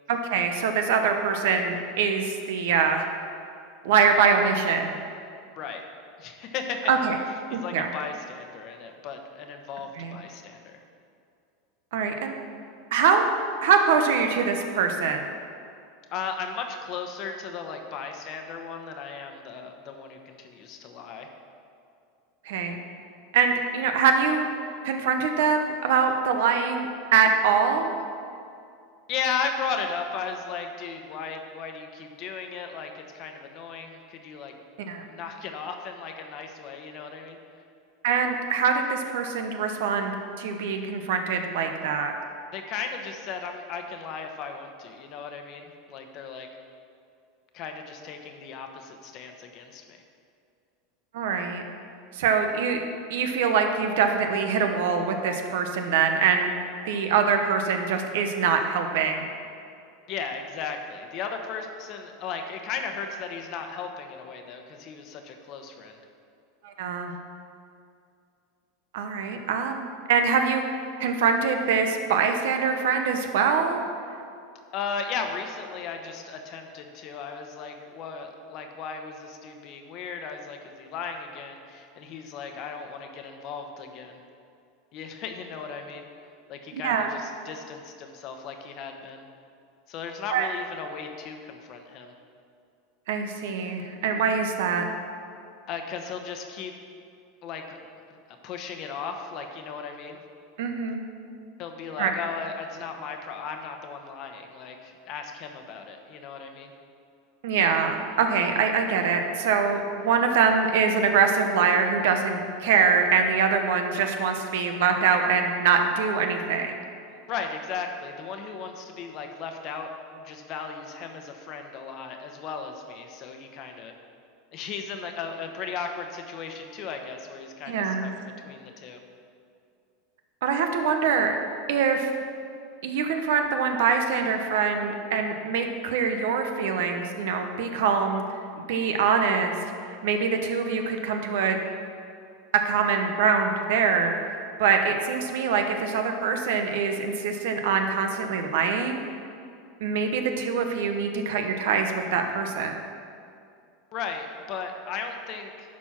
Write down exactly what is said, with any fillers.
Okay, so this other person is the, uh, liar by omission. Right. Okay, He's like a yeah. bystander in it, but an involved Okay. bystander. Alright, and how how close are you to this person? Uh, I'm much closer to the, like, bystander one than I am the the one who continues to lie. Okay. And, you know, have you confronted them about the lying at all? Yeah, I brought it up. I was like, "Dude, why why do you keep doing it? Like, it's kind of annoying. Could you, like, Yeah. knock it off in, like, a nice way?" You know what I mean? And how did this person respond to being confronted like that? They kinda just said, "I'm I can lie if I want to." You know what I mean? Like, they're, like, kinda just taking the opposite stance against me. Alright. So you you feel like you've definitely hit a wall with this person then, and the other person just is not helping. Yeah, exactly. The other person, like, it kinda hurts that he's not helping in a way, though, because he was such a close friend. Yeah. Alright. Um, and have you confronted this bystander friend as well? Uh, yeah, recently I just attempted to. I was like, "What? Like, why was this dude being weird?" I was like, "Is he lying again?" And he's like, "I don't want to get involved again." You you know what I mean? Like he kind of Yeah. just distanced himself like he had been. So there's not really even a way to confront him. I see. And why is that? Uh, cause he'll just keep like uh, pushing it off. Like, you know what I mean? Mhm. He'll be like, Right. "Oh, it's not my pro. I'm not the one lying. Like, ask him about it." You know what I mean? Yeah. Okay, I, I get it. So one of them is an aggressive liar who doesn't care, and the other one just wants to be left out and not do anything. Right, exactly. The one who wants to be like left out just values him as a friend a lot as well as me. So he kind of he's in like a, a pretty awkward situation too, I guess, where he's kind of Yeah. stuck between the two. But I have to wonder if you confront the one bystander friend and make clear your feelings, you know, be calm, be honest. Maybe the two of you could come to a, a common ground there. But it seems to me like if this other person is insistent on constantly lying, maybe the two of you need to cut your ties with that person. Right, but I don't think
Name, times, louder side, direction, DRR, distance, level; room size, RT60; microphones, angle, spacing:
voice 1, 0.1-3.0 3.8-4.9 6.9-7.2 7.5-7.9 10.0-10.2 11.9-12.4 12.9-13.2 13.6-15.3 22.4-22.8 23.3-24.5 24.8-28.0 34.8-35.0 38.0-42.1 51.1-51.6 52.1-52.8 53.1-56.5 56.8-59.3 66.6-67.1 68.9-70.6 71.0-73.8 86.7-87.1 90.3-90.5 93.1-94.8 100.6-101.0 102.0-102.1 107.4-116.7 127.7-128.1 130.4-131.3 131.7-132.1 132.8-138.2 138.7-139.5 139.8-141.6 142.6-144.1 144.6-149.0 149.8-152.8, right 6 dB, 80° right, 5 dB, 0.9 m, -24 dB
voice 2, 6.2-6.9 7.5-10.8 16.1-21.3 29.1-34.5 35.0-37.4 42.5-46.5 47.5-50.0 60.1-66.0 74.7-84.2 84.9-86.1 86.5-89.3 89.9-92.1 95.7-96.7 97.4-97.8 98.1-100.2 101.6-106.7 117.3-124.0 124.5-128.1 128.4-129.0 153.9-155.7, left 6 dB, 45° left, 5 dB, 1.0 m, -36 dB
11.0 x 4.3 x 5.9 m, 2.4 s
supercardioid pair, 135°, 0 cm